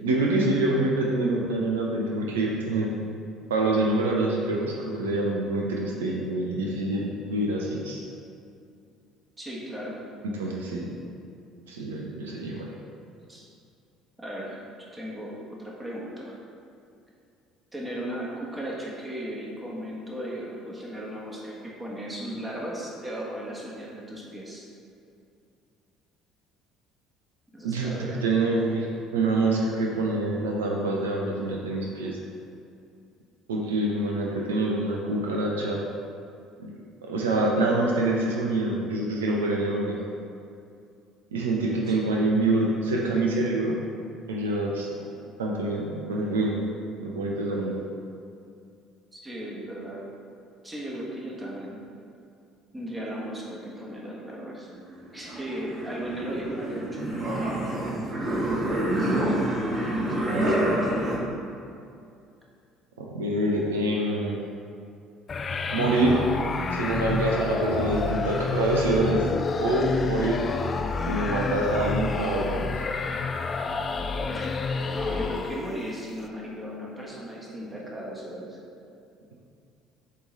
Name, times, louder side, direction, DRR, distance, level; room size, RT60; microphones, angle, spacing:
voice 1, 0.0-3.0 3.5-8.0 10.4-10.9 11.7-12.7 27.6-28.9 29.1-32.2 33.5-35.8 36.6-36.7 37.0-40.0 41.3-43.8 44.3-45.1 45.4-46.6 47.0-47.8 60.3-60.5 63.0-64.4 65.7-66.2 66.7-69.3 69.6-70.4 71.1-72.7, right 2 dB, 75° right, -2 dB, 0.5 m, -26 dB
voice 2, 9.4-10.0 13.3-13.5 14.2-16.3 17.7-24.6 27.5-28.2 41.9-42.0 49.1-50.0 50.6-51.8 52.7-54.7 55.1-57.3 59.2-59.4 59.8-60.8 74.2-74.6 74.9-78.6, right 1 dB, 15° right, -4 dB, 1.5 m, -36 dB
sound 1, 54.7-61.2, right 1 dB, 30° right, 1.3 m, -27 dB
sound 2, 65.3-75.9, left 4 dB, 35° left, 0.3 m, -29 dB
8.0 x 3.1 x 3.9 m, 2.5 s
figure-of-eight pair, 55°, 0 cm